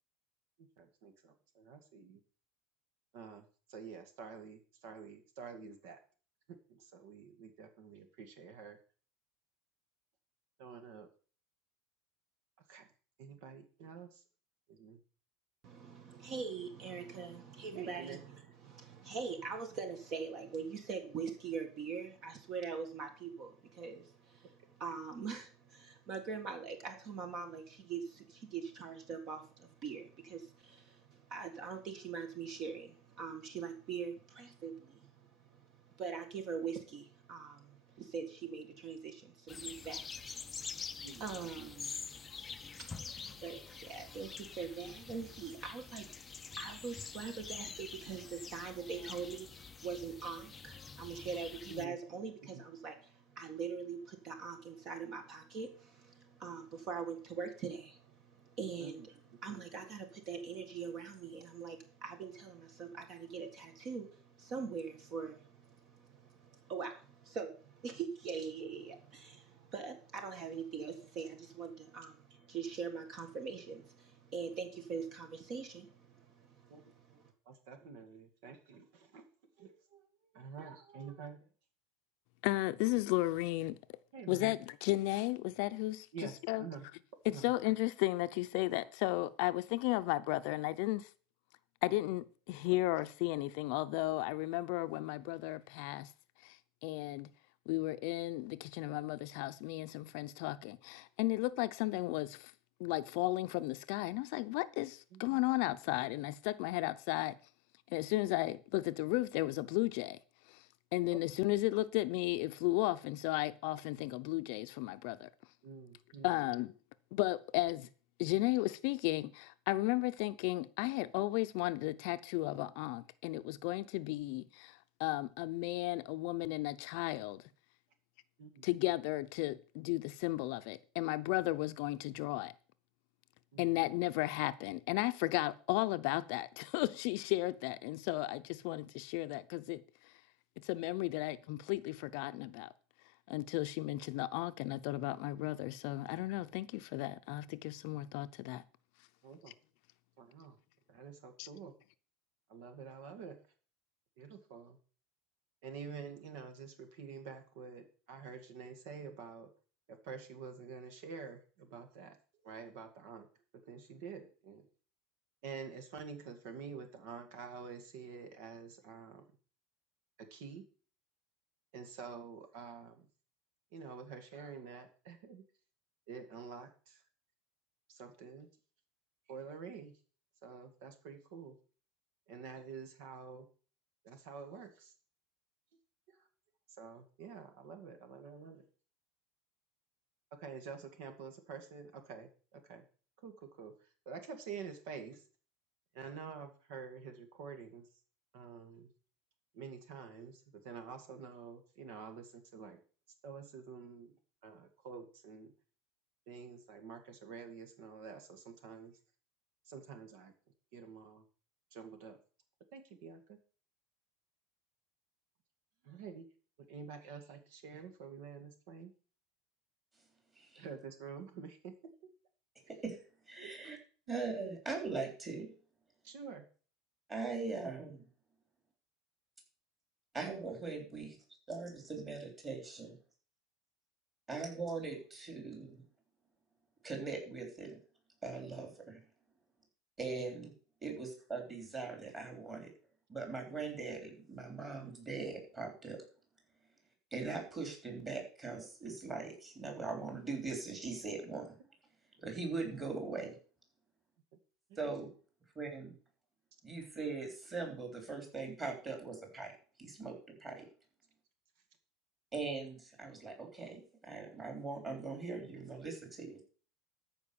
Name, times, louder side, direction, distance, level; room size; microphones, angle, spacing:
voice 1, 0.6-2.2 3.1-6.0 6.5-8.8 10.6-11.1 12.6-12.9 13.2-14.2 14.7-15.0 17.7-18.2 41.0-41.7 51.7-52.0 52.5-52.6 58.8-59.7 76.7-76.8 77.5-79.3 79.6-81.5 84.1-84.6 86.1-86.9 87.3-87.5 105.1-105.4 111.1-111.2 115.6-116.5 128.4-128.7 133.5-133.8 149.2-149.5 150.2-150.6 150.9-151.7 152.5-153.4 154.2-154.8 155.6-159.5 159.9-162.2 162.4-163.3 163.5-164.7 165.4-169.3 170.2-170.6 171.7-173.1 173.7-175.4 176.1-177.0 177.9-178.5 179.3-180.0 180.4-181.6 182.3-183.5 184.0-184.9 186.1-186.3 186.8-188.7 190.3-192.8 193.2-193.7 194.1-195.2 195.9-197.9 198.3-198.9 199.5-202.8 203.2-205.5 206.3-209.0 209.7-210.3 210.7-211.2 211.7-212.2 212.7-213.4 215.8-216.3 216.7-218.9 220.6-221.7 223.4-223.5 226.0-226.4 240.0-240.3 254.7-254.8, right 6 dB, 65° right, 2.0 m, -48 dB
voice 2, 15.6-40.8 41.2-42.0 42.5-59.0 59.4-77.2, right 6 dB, 40° right, 1.7 m, -43 dB
sound 1, 39.5-51.8, left 5 dB, 15° left, 0.5 m, -46 dB
voice 3, 82.4-83.8 84.3-86.7 87.2-91.1 91.8-96.1 96.4-96.6 96.8-97.3 97.7-102.5 102.8-107.3 107.9-110.2 110.5-110.6 110.9-115.3 116.2-116.7 117.1-117.9 118.2-127.4 128.6-132.5 133.6-139.8 140.6-142.7 143.3-148.6 151.4-151.5, left 19 dB, 65° left, 0.6 m, -34 dB
voice 4, 222.7-223.0 223.3-223.8 224.1-225.5 227.1-228.0 230.1-231.1 231.5-232.9 234.3-235.0 235.3-235.7 236.8-237.8 238.2-239.0 240.0-240.5 240.8-242.6 243.1-246.0 247.1-251.5 252.2-253.4 254.8-255.1 255.6-255.7 256.6-259.5 259.8-260.2 260.4-260.5 262.3-266.4, right 4 dB, 20° right, 3.7 m, -41 dB
13.5 x 5.3 x 6.9 m
supercardioid pair, 155°, 0 cm